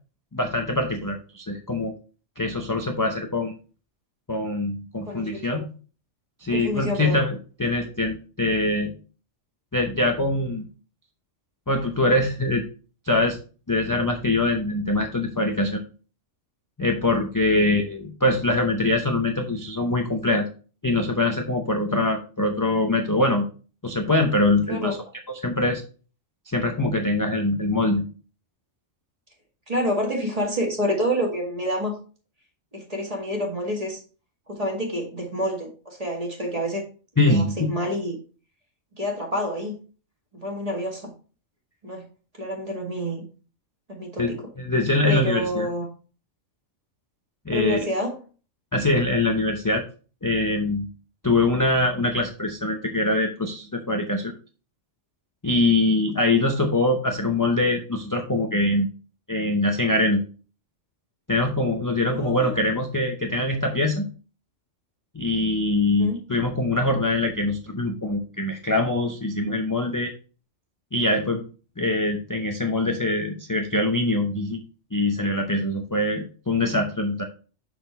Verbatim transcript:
bastante particular. Entonces, es como que eso solo se puede hacer con, con, con Con fundición. escultura. De Sí, bueno, fundición, sí, perdón. también tienes, tien- te- te- ya con, bueno, tú, tú eres, eh, sabes, debes saber más que yo en, en temas estos de fabricación, eh, porque pues las geometrías normalmente de fundición son muy complejas y no se pueden hacer como por otra, por otro método. Bueno, o se pueden, pero el, el más Claro, óptimo siempre es, siempre es como que tengas el, el molde. claro, aparte fijarse, sobre todo lo que me da más estrés a mí de los moldes es justamente que desmolden. O sea, el hecho de que a veces lo Sí. haces mal y queda atrapado ahí. Me pone muy nerviosa. No es, claramente no es mi, no es mi De, tópico. de hecho, en la, en la universidad, Pero, ¿en la eh, universidad? así, en, en la universidad, eh, tuve una, una clase precisamente que era de procesos de fabricación y ahí nos tocó hacer un molde nosotros como que en, en- así en arena. Tenemos como, nos dieron como, bueno, Ah, queremos que, que tengan esta pieza y ujú. tuvimos como una jornada en la que nosotros mismos como que mezclamos, hicimos el molde y ya después eh, en ese molde se, se vertió aluminio y, y salió la pieza. Eso fue, fue un desastre total.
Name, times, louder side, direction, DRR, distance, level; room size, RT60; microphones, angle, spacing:
voice 1, 0.3-1.9 2.4-3.5 4.3-5.7 6.4-8.9 9.7-10.6 11.7-12.7 13.1-13.4 13.7-15.8 16.8-20.5 20.8-23.4 23.8-25.0 25.4-25.8 26.5-28.0 37.2-37.7 44.2-45.7 47.5-47.8 48.7-49.8 50.2-50.9 51.2-54.3 55.4-58.9 59.3-60.2 61.3-64.1 65.1-70.1 70.9-71.4 71.8-74.6 74.9-77.2, left 2 dB, 20° left, 2 dB, 0.6 m, -23 dB
voice 2, 5.1-5.6 6.5-7.2 17.5-17.7 24.7-25.0 29.7-32.0 32.7-34.0 34.5-36.8 37.2-38.2 39.0-39.8 40.3-41.1 41.8-42.1 42.3-43.3 43.9-44.4 45.0-45.9 47.5-48.1 62.1-62.5 66.0-66.2, equal, 30° right, 0 dB, 2.1 m, -28 dB
6.2 x 6.1 x 3.4 m, 0.36 s
omnidirectional pair, 1.3 m